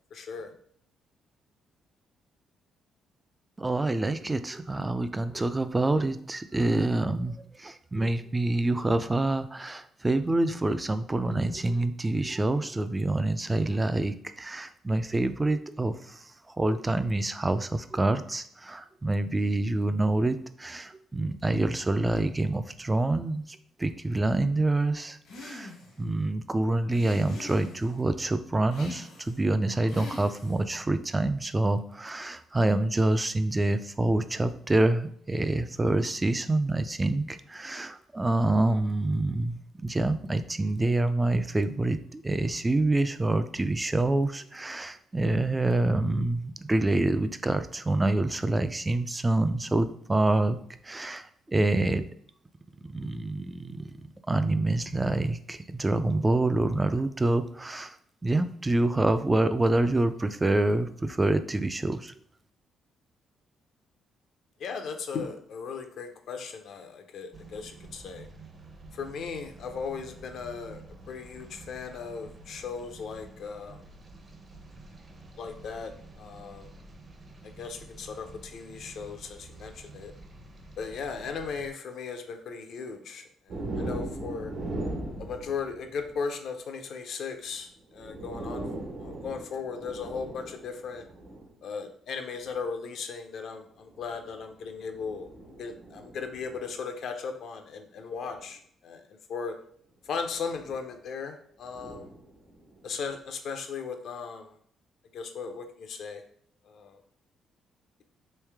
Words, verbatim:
For sure. Oh, I like it. Uh, we can talk about it. Um, maybe you have a favorite. For example, when I think in T V shows, to be honest, I like my favorite of all time is House of Cards. Maybe you know it. Mm, I also like Game of Thrones, Peaky Blinders. Mm, currently, I am trying to watch Sopranos. To be honest, I don't have much free time, so I am just in the fourth chapter, uh, first season, I think. Um, yeah, I think they are my favorite uh, series or T V shows um, related with cartoon. I also like Simpsons, South Park, uh, animes like Dragon Ball or Naruto. Yeah, do you have what? What are your prefer preferred T V shows? Yeah, that's a, a really great question. I, I could I guess you could say. For me, I've always been a, a pretty huge fan of shows like uh, like that. Um, I guess we can start off with T V shows since you mentioned it. But yeah, anime for me has been pretty huge. And I know for a majority, a good portion of twenty twenty-six uh, going on, going forward, there's a whole bunch of different uh, animes that are releasing that I'm, I'm glad that I'm getting able, get, I'm gonna be able to sort of catch up on and, and watch uh, and for find some enjoyment there. Um, es- especially with um, I guess what what can you say? Uh,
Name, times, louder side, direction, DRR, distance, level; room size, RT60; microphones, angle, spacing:
voice 1, 0.1-0.5 64.6-68.3 68.9-70.8 71.1-73.8 75.4-76.7 77.4-80.1 80.8-84.5 85.2-88.7 89.0-91.1 91.6-95.3 95.6-99.0 99.3-99.6 100.0-102.1 102.8-104.6 105.1-106.2 106.6-107.0, left 5 dB, 70° left, 6 dB, 0.5 m, -37 dB
voice 2, 3.6-25.7 26.0-50.6 50.8-52.1 52.9-53.9 54.3-58.0 58.2-62.1, right 2 dB, 20° right, 11 dB, 0.3 m, -27 dB
sound 1, 25.3-26.0 26.9-28.0 28.7-29.4 29.9-30.7, left 2 dB, 85° left, 1.1 m, -43 dB
sound 2, 67.3-81.7, right 2 dB, 40° right, 0.8 m, -49 dB
sound 3, 83.5-86.2 87.5-87.6 87.9-91.5 92.4-92.6 93.8-96.8 98.2-98.4 100.1-100.9 101.7-103.1, right 1 dB, 70° right, 1.2 m, -39 dB
3.2 x 3.1 x 3.4 m, 0.64 s
cardioid pair, 90°, 0 cm